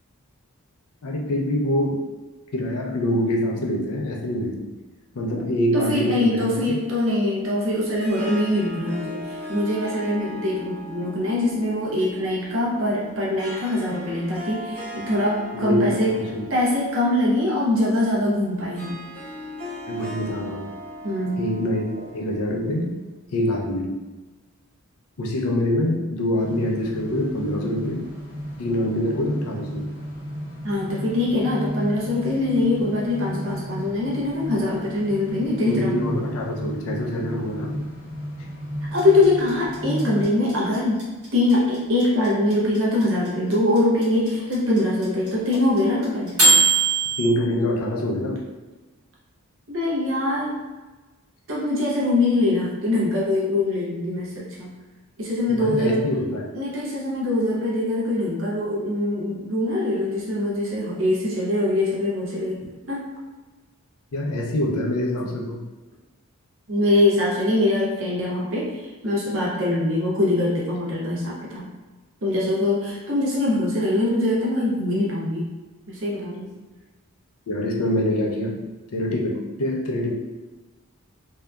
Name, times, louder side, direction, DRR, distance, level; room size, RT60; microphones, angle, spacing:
voice 1, 1.0-2.0 2.5-4.7 5.1-6.8 15.5-16.4 19.9-20.7 21.4-22.9 23.3-24.0 25.2-28.1 28.6-29.9 35.6-37.7 47.2-48.4 55.5-56.5 64.1-65.6 77.5-78.6 78.9-80.1, left 1 dB, 85° left, 0 dB, 0.5 m, -25 dB
voice 2, 5.5-16.1 16.5-19.1 21.0-21.4 30.6-35.9 38.9-41.0 41.3-46.3 49.7-50.6 51.5-54.7 55.2-56.0 56.5-62.6 62.9-63.0 66.7-71.7 72.2-75.5 75.9-76.5, left 1 dB, 60° right, -5 dB, 0.7 m, -23 dB
Harp, 7.7-23.0, left 1 dB, 25° right, 1.1 m, -39 dB
sound 1, 26.4-40.2, equal, 10° right, 0.7 m, -33 dB
sound 2, 39.0-47.3, right 3 dB, 80° right, 1.3 m, -20 dB
2.7 x 2.3 x 2.2 m, 1.2 s
head